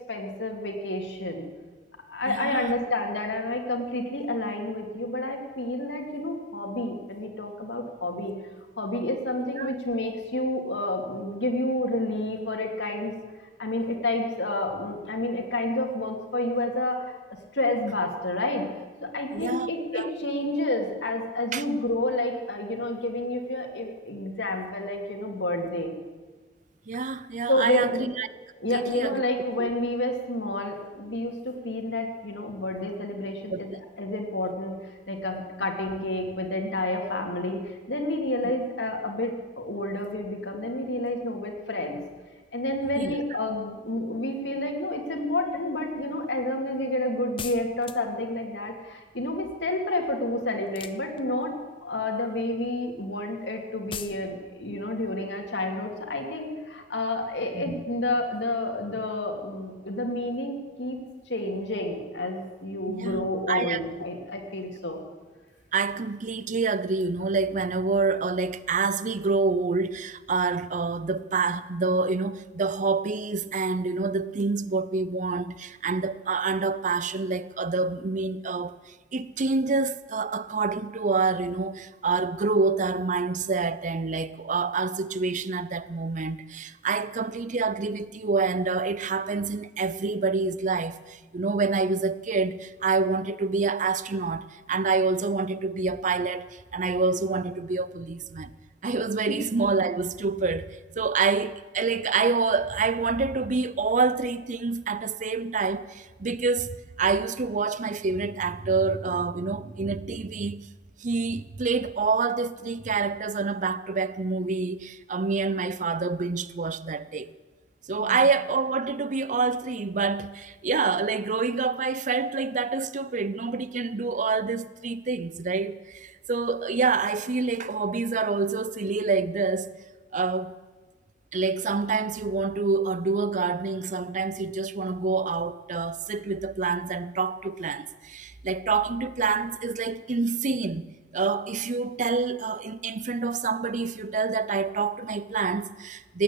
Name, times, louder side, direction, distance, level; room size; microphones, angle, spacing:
voice 1, 0.1-1.4 2.1-8.4 8.8-13.1 13.6-17.2 17.5-18.7 19.0-25.9 27.5-28.0 28.6-42.0 42.5-51.5 51.8-61.0 61.3-65.0 99.3-99.4 118.0-118.2, left 1 dB, 90° left, 2.7 m, -29 dB
voice 2, 2.3-2.6 9.5-9.7 19.3-19.7 19.9-20.1 21.5-21.6 26.9-28.3 28.7-29.2 29.6-29.7 33.5-33.6 38.4-38.5 43.0-43.1 57.5-57.8 62.9-63.8 65.7-78.7 79.1-98.5 98.8-100.7 101.0-110.7 111.0-117.3 117.9-129.7 130.1-130.6 131.3-140.8 141.1-146.2, right 4 dB, 45° right, 0.6 m, -27 dB
sound 1, 47.4-48.3 50.7-51.5 53.9-54.2, left 7 dB, 30° left, 0.6 m, -39 dB
18.0 x 9.4 x 8.5 m
head